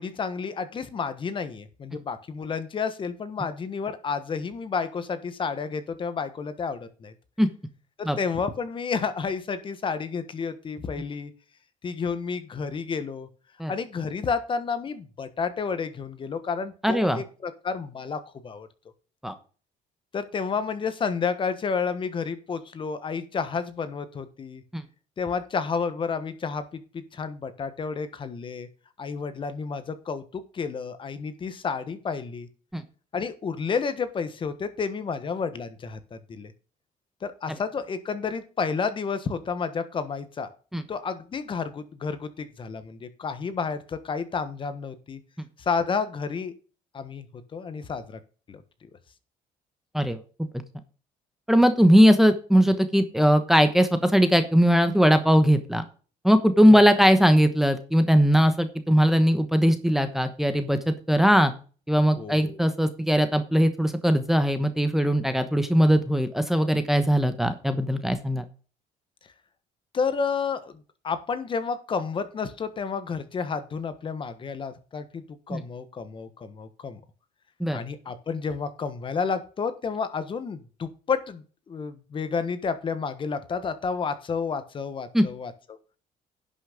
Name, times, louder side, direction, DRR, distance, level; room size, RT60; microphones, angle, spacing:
voice 1, 0.0-7.1 8.0-11.3 11.8-13.3 13.7-18.7 20.1-24.6 25.2-28.7 29.0-32.5 33.1-36.5 37.2-40.5 40.9-45.2 45.6-46.5 46.9-47.3 47.5-48.2 48.5-48.6 56.7-56.8 62.2-62.6 69.9-77.0 77.7-85.5, left 5 dB, 35° left, 11 dB, 1.3 m, -31 dB
voice 2, 16.8-17.2 19.2-19.3 24.7-24.8 32.7-32.8 40.7-40.8 49.9-50.2 51.5-55.8 56.2-61.5 61.9-68.4 75.5-75.6 77.6-77.8 85.1-85.2, equal, ahead, 8 dB, 1.1 m, -20 dB
11.0 x 6.3 x 5.1 m, 0.37 s
cardioid pair, 135°, 15 cm